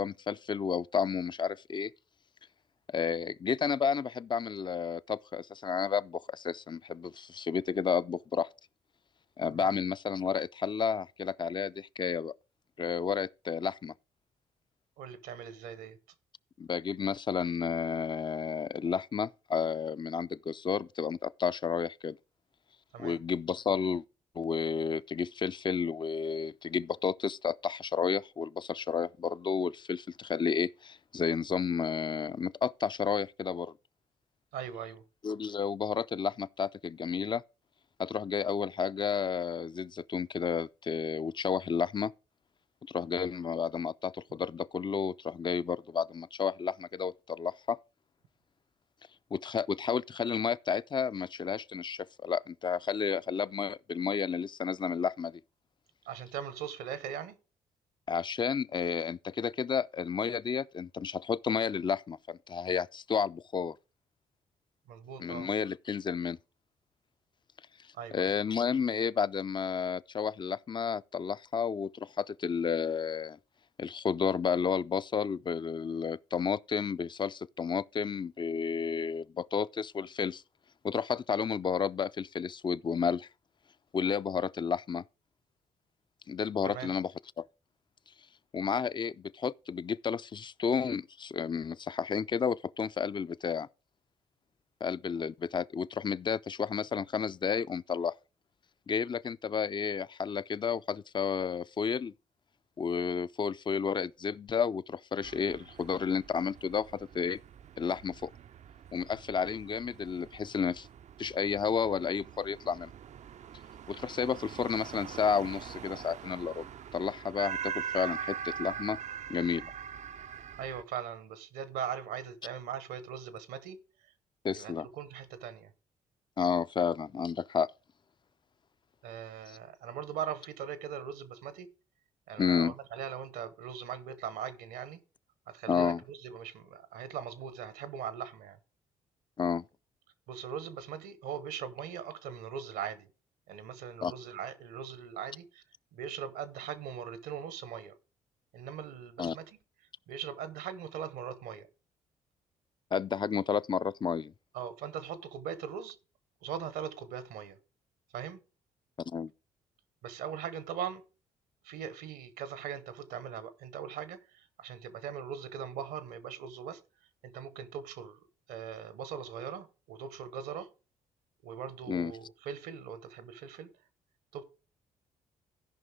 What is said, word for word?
متفلفل او طعمه مش عارف ايه. آه، جيت انا بقى، انا بحب اعمل آه، طبخ اساسا، انا بطبخ اساسا، بحب في في بيتي كده اطبخ براحتي. آه، بعمل مثلا ورقة حلة، هحكي لك عليها دي حكاية بقى. آه، ورقة آه، لحمة. قول لي بتعمل ازاي ديت. بجيب مثلا آه، اللحمة آه، من عند الجزار، بتبقى متقطعة شرايح كده، تمام. وتجيب بصل وتجيب فلفل وتجيب بطاطس تقطعها شرايح، والبصل شرايح برضه، والفلفل تخليه ايه زي نظام آه، متقطع شرايح كده برضه. ايوه ايوه. وال- وبهارات اللحمة بتاعتك الجميلة. هتروح جاي أول حاجة زيت زيتون كده، ت- وتشوح اللحمة. وتروح جاي م- بعد ما قطعت الخضار ده كله، وتروح جاي برضو بعد ما تشوح اللحمة كده وتطلعها. وتخ... وتحاول تخلي المية بتاعتها ما تشيلهاش تنشفها، لا انت خلي خليها بمية... بالمية اللي لسه نازلة من اللحمة دي. عشان تعمل صوص في الاخر يعني. عشان اه انت كده كده المية ديت انت مش هتحط مية للحمة، فانت هي هتستوي على البخار مظبوط من اه. المية اللي بتنزل منها. ايوه اه ايوه. المهم ايه، بعد ما تشوح اللحمة تطلعها، وتروح حاطط ال- الخضار بقى، اللي هو البصل بالطماطم بصلصة طماطم بالبطاطس والفلفل. وتروح حاطط عليهم البهارات بقى، فلفل اسود وملح، واللي هي بهارات اللحمة. ده البهارات اللي تمام. انا بحطها. ومعاها ايه، بتحط بتجيب تلات فصوص توم متصححين كده، وتحطهم في قلب البتاع، في قلب البتاع، وتروح مديها تشويحة مثلا خمس دقايق ومطلعها. جايب لك انت بقى ايه حلة كده، وحاطط فيها فويل، وفوق الفويل ورقة زبدة، وتروح فرش ايه الخضار اللي انت عملته ده، وحاطط ايه اللحمة فوق، ومقفل عليهم جامد، اللي بحيث ان مفيش اي هواء ولا اي بخار يطلع منه. وتروح سايبها في الفرن مثلا ساعة ونص كده، ساعتين الا ربع. طلعها بقى، هتاكل فعلا حتة لحمة جميلة. ايوه فعلا، بس ديت بقى عارف عايزه تتعمل معاها شويه رز بسمتي، يبقى تسلم. يكون في حته تانية. اه فعلا عندك حق. آه انا برضو بعرف في طريقه كده للرز البسمتي، يعني امم. اقول لك عليها. لو انت الرز معاك بيطلع معجن يعني، هتخلي لك اه. الرز يبقى مش هيطلع مظبوط زي هتحبه مع اللحمه يعني. اه. بص، الرز البسمتي هو بيشرب ميه اكتر من الرز العادي. يعني مثلا صح. الرز الع... الرز العادي بيشرب قد حجمه مرتين ونص ميه، انما اه. البسمتي بيشرب قد حجمه ثلاث مرات ميه. قد حجمه ثلاث مرات مية. اه، فانت تحط كوبايه الرز قصادها ثلاث كوبايات ميه، فاهم؟ تمام. بس اول حاجه انت طبعا في في كذا حاجه انت المفروض تعملها بقى. انت اول حاجه عشان تبقى تعمل الرز كده مبهر، ما يبقاش رز بس، انت ممكن تبشر آه، بصله صغيره، وتبشر جزره، وبرده امم. فلفل لو انت بتحب الفلفل.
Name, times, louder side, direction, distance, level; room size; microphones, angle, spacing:
voice 1, 0.0-1.9 2.9-8.5 9.4-12.3 12.8-13.9 16.6-22.2 23.0-24.0 24.4-33.7 35.2-37.4 38.0-42.1 42.9-47.8 49.3-55.4 58.1-63.8 65.2-66.4 68.1-73.4 73.8-80.4 80.8-83.3 83.9-85.0 86.3-87.1 87.4-87.5 88.5-93.7 94.8-98.1 98.9-102.1 102.8-107.4 107.8-108.3 108.9-110.9 111.2-112.9 113.9-116.7 116.9-119.0 119.3-119.7 124.4-124.9 126.4-127.7 129.5-129.6 132.4-132.7 135.7-136.0 139.4-139.6 144.0-144.1 149.2-149.4 152.9-154.3 159.1-159.3 171.9-172.1, left 6 dB, 30° left, 0.4 m, -31 dB
voice 2, 15.0-16.0 22.9-23.2 34.5-35.0 56.0-57.4 64.9-65.5 67.9-68.3 86.6-86.9 120.6-123.8 124.5-125.7 129.0-131.7 132.3-135.0 135.5-138.6 140.3-143.1 143.5-145.6 145.9-147.9 148.5-149.5 150.1-151.7 154.5-156.0 156.4-157.6 158.1-158.4 160.0-161.0 161.6-166.8 167.2-168.2 168.5-170.7 171.4-173.7 174.3-174.4, right 8 dB, 75° right, 1.0 m, -40 dB
sound 1, 105.2-120.8, right 8 dB, 45° right, 0.4 m, -43 dB
16.0 x 5.4 x 3.6 m
hypercardioid pair, 45°, 16 cm